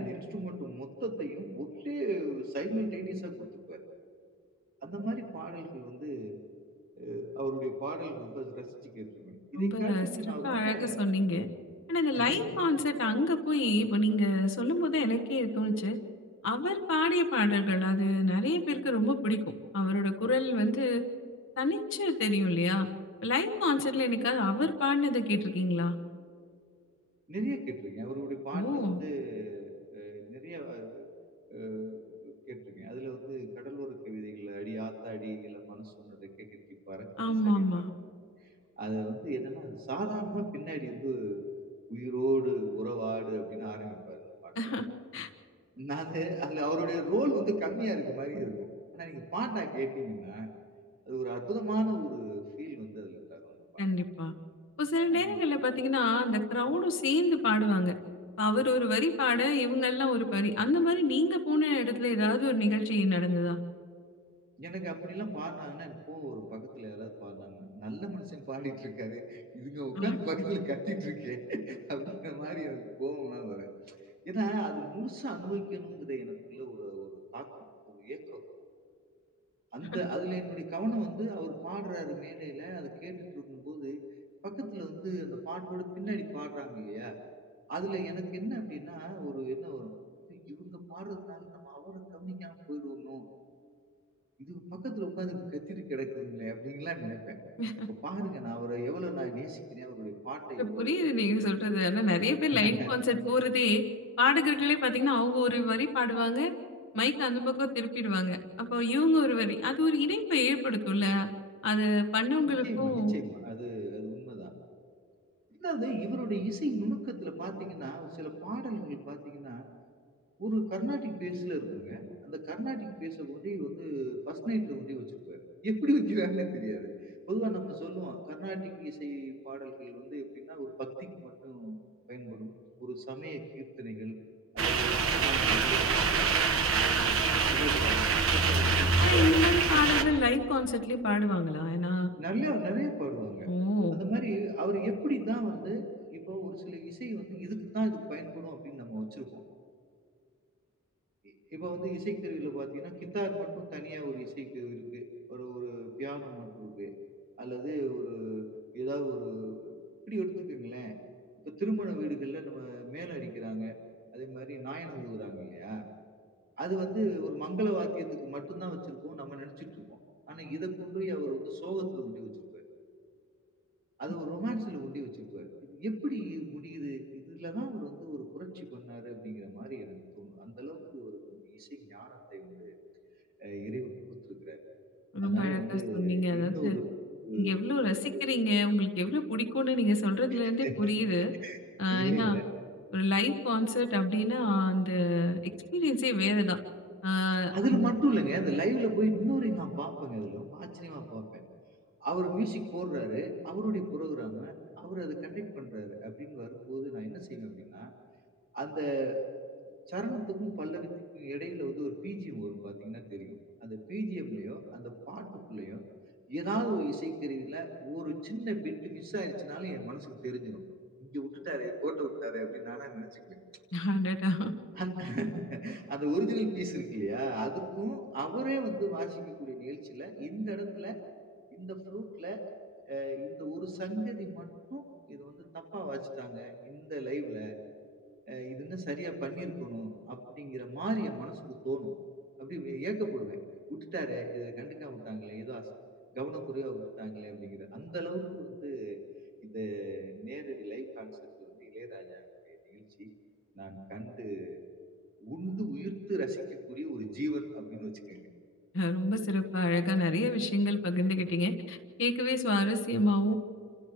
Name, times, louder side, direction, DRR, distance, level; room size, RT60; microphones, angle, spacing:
voice 1, 0.0-3.8 4.8-6.4 7.0-11.0 12.1-12.5 27.3-31.1 31.5-36.3 36.9-37.1 37.4-37.8 38.8-41.5 41.9-44.7 45.8-48.7 48.9-50.5 51.1-53.8 55.1-55.4 64.6-73.7 74.2-77.5 77.9-78.5 79.7-84.0 84.4-87.2 87.7-89.9 90.5-93.2 94.4-97.4 98.0-101.1 102.6-102.9 112.6-114.5 115.5-119.7 120.4-131.8 132.1-132.5 132.8-134.2 134.5-136.3 136.7-140.1 142.2-143.5 143.9-149.4 151.2-156.9 157.4-158.5 158.7-159.8 160.1-160.9 161.5-163.8 164.1-165.8 166.6-170.0 170.3-172.6 174.0-182.8 183.4-184.6 185.2-186.8 187.2-188.3 190.3-190.9 191.2-191.6 191.9-192.5 197.5-201.4 202.0-207.9 208.5-209.2 209.9-213.3 213.6-215.8 216.3-220.6 221.0-223.4 224.8-231.0 231.5-232.4 232.9-237.6 238.3-241.9 242.4-243.4 243.7-245.7 246.1-249.0 249.4-251.1 251.4-253.1 253.5-254.7 255.2-258.3, right 1 dB, 45° right, 1 dB, 2.7 m, -36 dB
voice 2, 9.5-10.1 10.4-11.5 11.9-16.0 16.4-19.4 19.7-21.0 21.6-22.9 23.2-25.9 28.5-29.0 37.2-37.9 44.5-44.8 45.1-45.3 53.8-54.3 54.8-57.9 58.4-63.6 70.0-70.2 79.9-80.0 97.6-97.9 100.6-103.8 104.2-106.5 106.9-111.3 111.6-113.1 139.0-142.1 143.5-144.0 185.1-186.8 187.4-191.3 191.8-192.4 192.9-195.4 195.7-196.6 197.0-197.9 223.7-224.5 258.7-263.3, left 2 dB, 65° left, 3 dB, 1.4 m, -28 dB
sound 1, 134.6-140.0, right 4 dB, 70° right, 1.4 m, -26 dB
29.0 x 28.0 x 3.2 m, 2.3 s
head